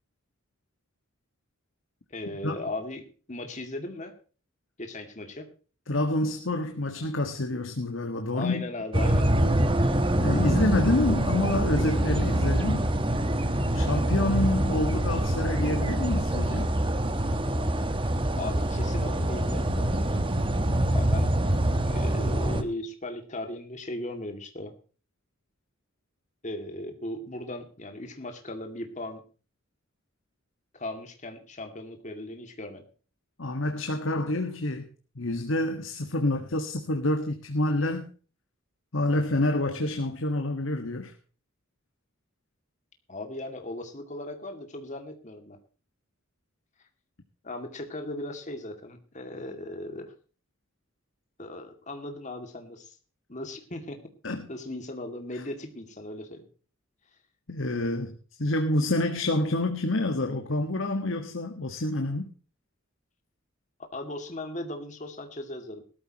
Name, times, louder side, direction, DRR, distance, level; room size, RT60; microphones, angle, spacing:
voice 1, 2.1-4.1 4.8-5.5 8.3-9.3 18.4-20.2 20.9-21.3 21.8-24.7 26.4-29.2 30.7-32.8 43.1-45.6 47.4-50.1 51.4-53.0 53.3-54.1 54.5-56.5 63.9-65.8, left 1 dB, 35° left, 5 dB, 2.3 m, -37 dB
voice 2, 5.9-8.6 10.2-12.9 13.7-16.7 33.4-34.9 35.1-38.1 38.9-41.1 54.2-54.5 57.5-58.1 58.4-62.3, left 1 dB, 70° left, 5 dB, 1.6 m, -27 dB
sound 1, 8.9-22.6, right 1 dB, 25° right, 1.3 m, -25 dB
19.0 x 13.5 x 3.0 m, 0.38 s
head